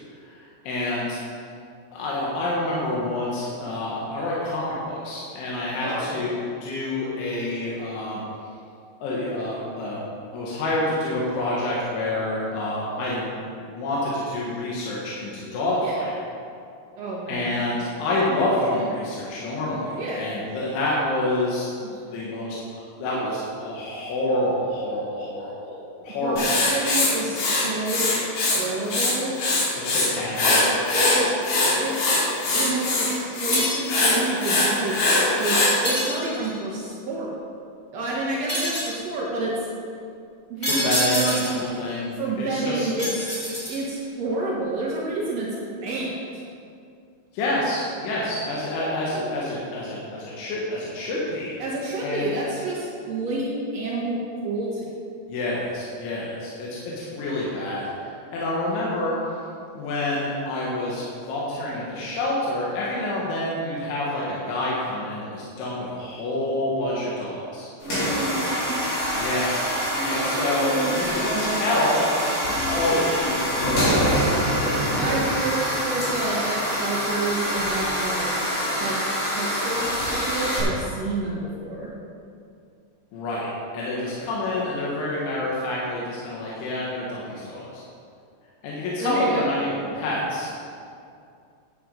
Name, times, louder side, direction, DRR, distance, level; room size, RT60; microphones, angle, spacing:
voice 1, 0.3-1.2 1.9-8.2 9.0-10.0 10.3-13.3 13.7-16.1 17.3-19.9 20.2-21.7 22.1-27.5 29.8-30.5 40.6-42.1 42.5-42.9 47.3-51.6 52.0-52.3 55.3-59.2 59.8-67.7 69.2-69.6 70.0-72.1 72.5-74.6 83.1-83.5 83.7-87.8 88.6-90.5, left 1 dB, 85° left, -6 dB, 3.9 m, -27 dB
voice 2, 5.8-6.2 15.8-16.0 17.0-17.5 20.0-20.3 26.2-28.1 28.6-29.3 30.9-31.5 31.8-32.1 32.5-34.9 35.4-37.3 37.9-39.5 40.5-41.3 42.2-45.5 45.8-46.4 51.6-54.8 67.8-68.9 69.9-70.3 70.6-71.6 74.9-78.9 79.3-81.9 89.0-89.5 89.9-90.0, right 2 dB, 80° right, -5 dB, 1.4 m, -29 dB
Writing, 26.4-28.6 28.9-30.1 30.4-35.8, left 2 dB, 60° left, 4.5 m, -22 dB
sound 1, 33.5-34.0 35.8-36.6 38.5-39.0 40.6-41.7 43.0-44.0, equal, 10° left, 1.3 m, -27 dB
sound 2, 67.8-80.6, equal, 35° left, 4.3 m, -25 dB
11.0 x 9.3 x 5.2 m, 2.4 s
omnidirectional pair, 5.3 m